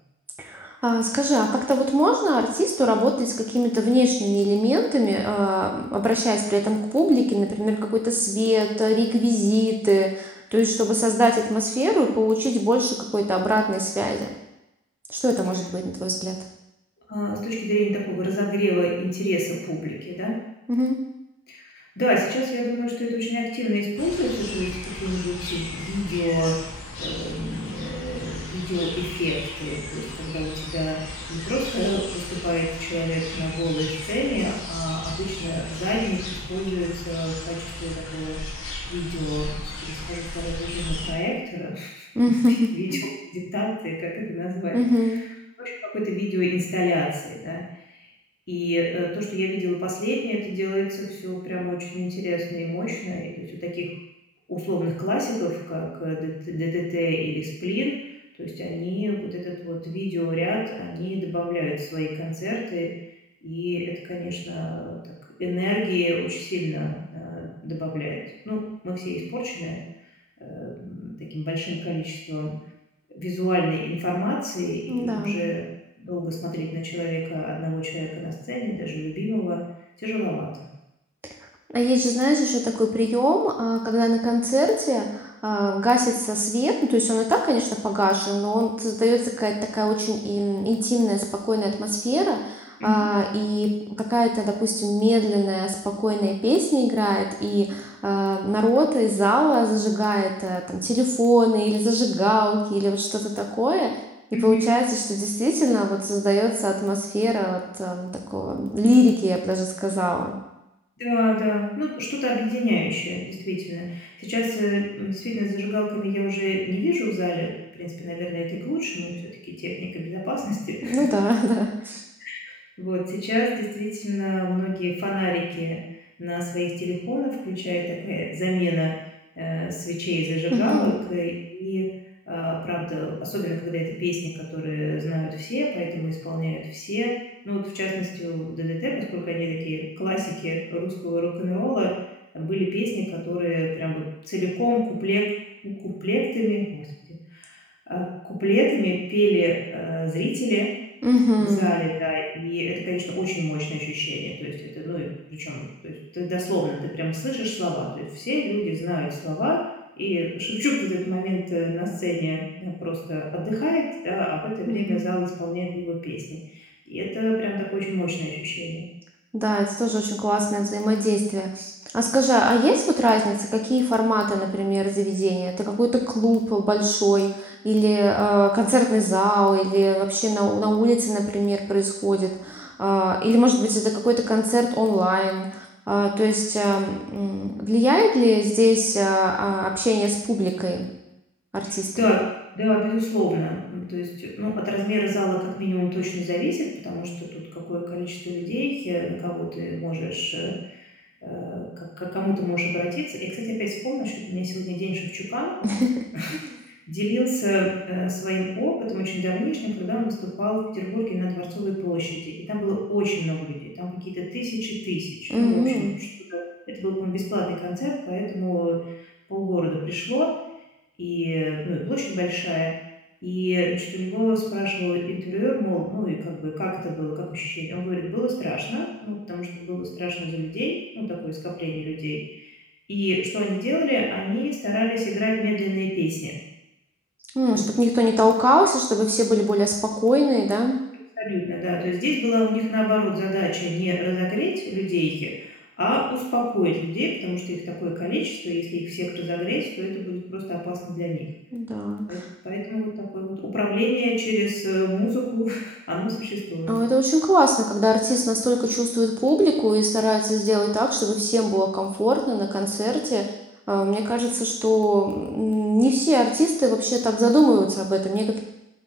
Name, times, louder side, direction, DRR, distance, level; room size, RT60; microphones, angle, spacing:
voice 1, 0.4-14.3 15.1-16.4 20.7-21.0 42.2-43.0 44.7-45.2 74.9-75.4 81.7-93.8 94.1-104.0 104.4-110.4 120.8-122.0 130.5-130.9 151.0-151.7 164.7-165.1 169.3-190.9 191.5-192.1 205.6-205.9 215.3-216.0 237.4-240.8 251.5-252.3 256.7-263.3 263.7-268.4, equal, 10° right, 2 dB, 0.8 m, -22 dB
voice 2, 17.1-20.4 21.5-21.6 22.0-26.6 27.0-31.0 31.3-36.2 36.5-38.4 38.9-42.1 42.5-43.0 43.3-44.8 45.6-47.6 48.5-53.9 54.5-58.0 58.4-62.9 63.4-65.0 65.4-68.2 68.4-69.8 70.4-72.5 73.1-75.6 76.0-79.6 80.0-80.7 92.8-93.1 104.3-104.7 111.0-119.3 119.6-121.0 122.2-122.4 122.8-125.8 126.2-128.9 129.4-131.9 132.3-137.1 137.4-141.9 142.3-145.3 145.6-146.9 147.3-147.6 147.9-150.7 151.4-159.6 160.0-168.8 191.7-192.2 192.5-200.9 201.2-205.8 206.1-206.4 206.9-216.4 216.7-218.8 219.3-220.3 221.0-222.7 223.2-232.2 232.5-232.6 232.9-236.3 237.5-237.6 241.2-251.3 252.1-252.2 252.4-256.8, left 1 dB, 50° left, -2 dB, 1.6 m, -27 dB
sound 1, 24.0-41.1, left 2 dB, 80° left, 1.2 m, -35 dB
6.1 x 4.5 x 5.8 m, 0.87 s
head